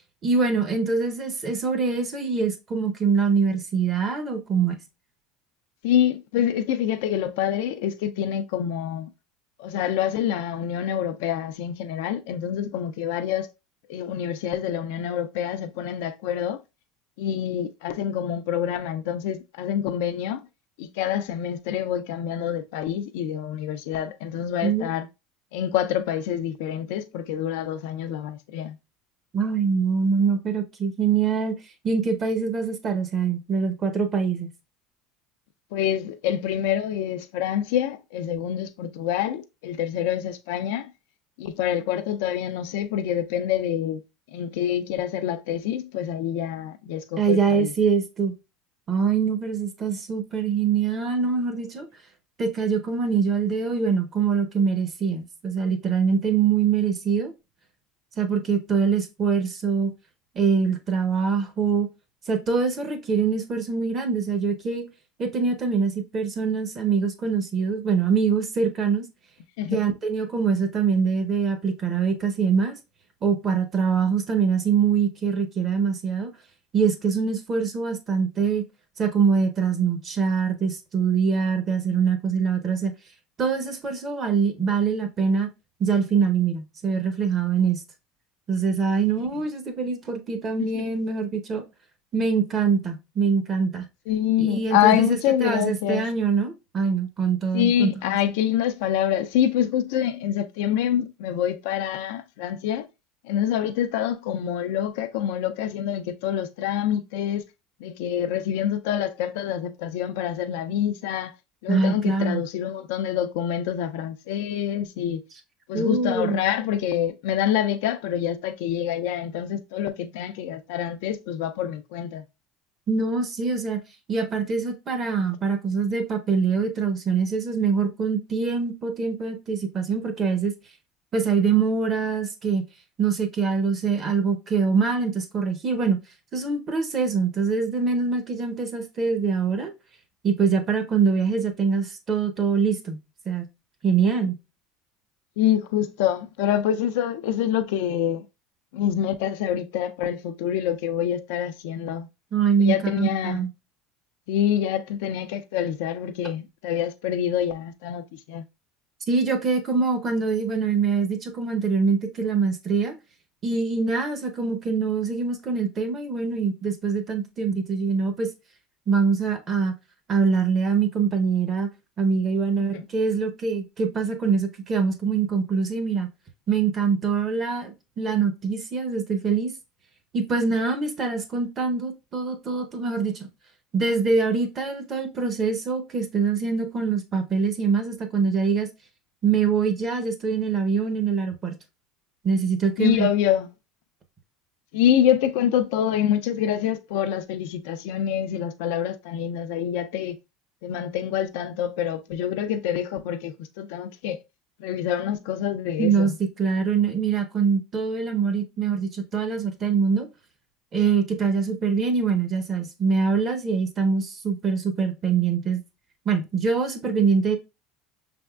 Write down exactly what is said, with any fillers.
Y bueno, entonces es, es sobre eso y es como que la universidad o cómo es. Sí, pues es que fíjate que lo padre es que tiene como, o sea, lo hace la Unión Europea así en general, entonces como que varias eh, universidades de la Unión Europea se ponen de acuerdo y hacen como un programa, entonces hacen convenio y cada semestre voy cambiando de país y de universidad, entonces voy a Mm. estar en cuatro países diferentes porque dura dos años la maestría. Ay, no, no, no, pero qué genial. ¿Y en qué países vas a estar? O sea, en los cuatro países. Pues el primero es Francia, el segundo es Portugal, el tercero es España y para el cuarto todavía no sé porque depende de en qué quiera hacer la tesis, pues ahí ya, ya escojo el Allá país. decides tú. Ay, no, pero eso está súper genial, ¿no? Mejor dicho, te cayó como anillo al dedo y bueno, como lo que merecías. O sea, literalmente muy merecido. O sea, porque todo el esfuerzo, el trabajo, o sea, todo eso requiere un esfuerzo muy grande. O sea, yo que he tenido también así personas, amigos conocidos, bueno, amigos cercanos, que han tenido como eso también de, de aplicar a becas y demás, o para trabajos también así muy que requiera demasiado. Y es que es un esfuerzo bastante, o sea, como de trasnochar, de estudiar, de hacer una cosa y la otra. O sea, todo ese esfuerzo vale, vale la pena ya al final y mira, se ve reflejado en esto. Entonces, ay, no, yo estoy feliz por ti también, mejor dicho, me encanta, me encanta. Sí, Y entonces ay, dices que muchas te vas este gracias. año, ¿no? Ay, no, con todo, con Sí, todo eso. ay, qué lindas palabras. Sí, pues justo en en septiembre me voy para Francia. Entonces ahorita he estado como loca, como loca haciendo de que todos los trámites, de que recibiendo todas las cartas de aceptación para hacer la visa. Luego Ay, tengo que claro. traducir un montón de documentos a francés y pues justo Uh, ahorrar porque me dan la beca, pero ya hasta que llega ya. Entonces todo lo que tengan que gastar antes, pues va por mi cuenta. no, sí, o sea, y aparte eso para, para cosas de papeleo, de traducciones, eso es mejor con tiempo, tiempo de anticipación, porque a veces pues hay demoras, que no sé, que algo, se, algo quedó mal, entonces corregir. Bueno, eso es un proceso, entonces de menos mal que ya empezaste desde ahora y pues ya para cuando viajes ya tengas todo, todo listo. O sea, genial. Sí, justo, pero pues eso, eso es lo que mis metas ahorita para el futuro y lo que voy a estar haciendo. Ay, me Y ya encanta. tenía, sí, ya te tenía que actualizar porque te habías perdido ya esta noticia. Sí, yo quedé como cuando, di- bueno, me habías dicho como anteriormente que la maestría y, y nada, o sea, como que no seguimos con el tema y bueno, y después de tanto tiempito yo dije, no, pues vamos a, a, hablarle a mi compañera, amiga Ivana, a ver qué es lo que, qué pasa con eso que quedamos como inconclusa y mira, me encantó la, la noticia, o sea, estoy feliz y pues nada, me estarás contando todo, todo, todo, mejor dicho. Desde ahorita el- todo el proceso que estés haciendo con los papeles y demás, hasta cuando ya digas, me voy ya, ya estoy en el avión, en el aeropuerto. Necesito que Sí, me... obvio. Sí, yo te cuento todo y muchas gracias por las felicitaciones y las palabras tan lindas. Ahí ya te, te mantengo al tanto, pero pues yo creo que te dejo porque justo tengo que revisar unas cosas de No, eso. sí, claro. no, Mira, con todo el amor y, mejor dicho, toda la suerte del mundo, eh, que te vaya súper bien y bueno, ya sabes, me hablas y ahí estamos súper, súper pendientes. Bueno, yo súper pendiente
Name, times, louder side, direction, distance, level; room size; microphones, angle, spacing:
voice 1, 0.2-4.8 24.6-24.9 29.3-31.5 31.8-34.5 47.2-48.4 48.9-51.9 52.4-57.3 58.2-59.9 60.3-61.9 62.3-64.9 65.2-69.0 69.7-72.8 73.2-76.3 76.7-78.6 79.0-82.9 83.4-85.5 85.8-87.8 88.5-91.6 92.1-93.8 94.4-97.9 111.7-112.4 115.7-116.4 122.9-123.8 124.1-130.5 131.1-132.7 133.0-136.0 136.3-139.7 140.2-143.0 143.3-143.5 143.8-144.4 152.3-153.5 159.1-162.9 163.4-168.3 168.9-169.7 170.1-171.7 172.0-176.1 176.5-179.5 180.1-183.3 183.7-188.7 189.2-191.5 192.2-193.1 205.8-206.1 206.4-210.1 210.7-215.6 216.1-217.4, right 5 dB, 30° right, 0.7 m, -24 dB
voice 2, 5.8-9.1 9.6-13.5 13.9-16.6 17.2-20.4 20.8-25.1 25.5-28.8 35.7-40.9 41.4-44.0 44.3-47.7 69.6-69.8 90.6-90.8 94.1-96.0 97.5-102.9 103.2-107.4 107.8-111.3 111.6-115.2 115.7-122.2 145.4-148.2 148.7-152.1 152.6-153.4 154.3-158.4 172.6-172.8 192.8-193.5 194.7-200.2 200.6-204.2 204.6-206.1, left 10 dB, 80° left, 0.4 m, -26 dB
5.3 x 3.4 x 2.3 m
supercardioid pair, 125°, 0 cm